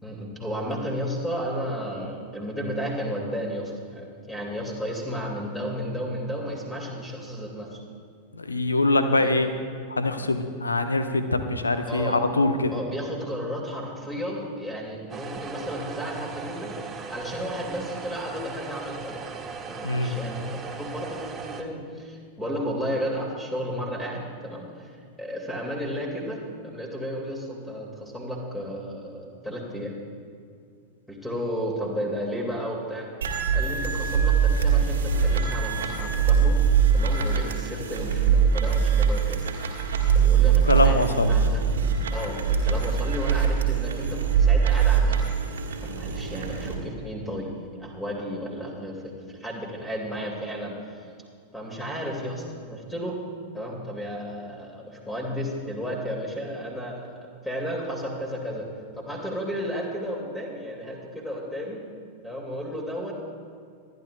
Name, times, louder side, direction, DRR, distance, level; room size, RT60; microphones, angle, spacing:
voice 1, 0.0-7.8 9.2-9.3 10.2-10.3 11.8-12.2 12.7-19.2 19.7-26.4 26.6-29.9 31.1-33.1 33.5-36.6 36.9-39.4 40.1-41.8 42.1-45.3 45.8-51.1 51.5-53.2 53.5-58.7 58.9-61.8 62.2-63.1, equal, 5° left, -1 dB, 2.2 m, -33 dB
voice 2, 8.3-9.5 9.9-12.7 19.8-20.2 40.0-40.3 40.7-41.3, left 2 dB, 80° left, 9 dB, 0.7 m, -23 dB
sound 1, 15.1-21.6, right 5 dB, 20° right, 0.9 m, -38 dB
sound 2, 33.2-46.7, right 7 dB, 65° right, 1.6 m, -22 dB
27.5 x 10.5 x 2.3 m, 2.2 s
figure-of-eight pair, 90°, 0 cm